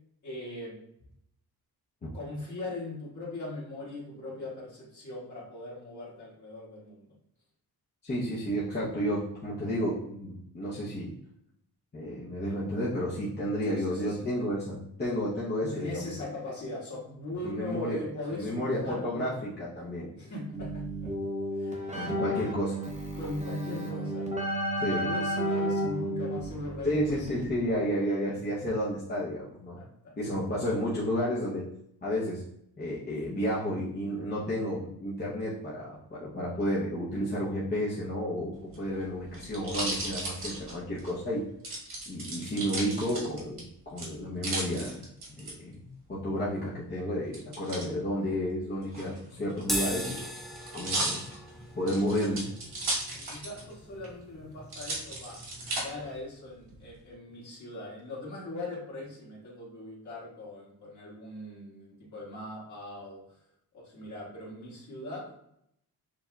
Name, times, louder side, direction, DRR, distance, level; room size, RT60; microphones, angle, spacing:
voice 1, 0.2-0.8 2.1-7.1 13.6-14.5 15.7-19.3 20.1-20.8 21.5-22.0 23.1-24.3 24.7-27.4 29.8-29.9 53.1-63.4 63.7-65.3, left 2 dB, 45° left, -5 dB, 1.6 m, -40 dB
voice 2, 8.0-11.2 11.9-16.1 17.4-18.0 18.3-20.1 21.9-22.8 24.8-25.0 26.8-29.8 30.2-31.7 32.0-32.4 32.8-41.4 42.1-45.1 45.4-50.2 50.7-51.2 51.7-52.5, equal, 25° left, -7 dB, 0.7 m, -31 dB
Keyboard (musical), 20.5-27.8, right 1 dB, 20° right, 0.7 m, -33 dB
sound 1, 38.6-41.1 41.6-43.6 44.0-45.5 47.3-47.9 48.8-53.7 54.0-54.1 54.7-55.8 56.4-57.0, right 2 dB, 70° right, 1.6 m, -35 dB
sound 2, 49.6-56.2, equal, ahead, 0.3 m, -40 dB
6.8 x 2.8 x 2.3 m, 0.74 s
wide cardioid pair, 180°, 39 cm